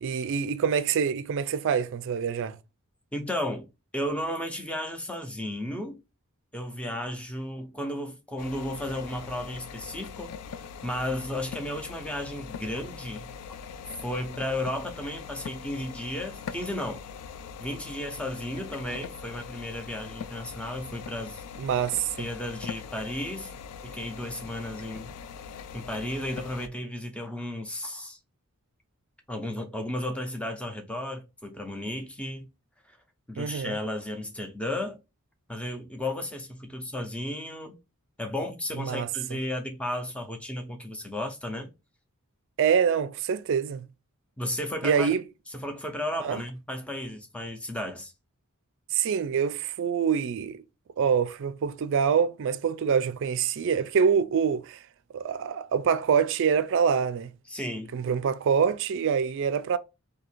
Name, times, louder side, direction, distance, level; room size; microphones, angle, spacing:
voice 1, 0.0-2.6 21.6-22.1 33.4-33.8 38.8-39.1 42.6-43.9 44.8-45.2 46.2-46.4 48.9-50.6 51.0-54.8 55.1-57.3 57.9-59.8, right 7 dB, 55° right, 0.3 m, -25 dB
voice 2, 3.1-3.7 3.9-6.0 6.5-10.3 10.8-13.3 14.0-17.0 17.6-21.4 22.2-23.5 23.8-25.1 25.7-28.2 29.3-32.5 32.9-33.0 33.3-35.0 35.5-37.8 38.2-41.7 44.4-45.1 45.5-48.1 57.5-57.9, left 1 dB, 5° left, 0.5 m, -34 dB
sound 1, 8.4-26.7, left 6 dB, 80° left, 0.3 m, -42 dB
2.7 x 2.5 x 4.3 m
head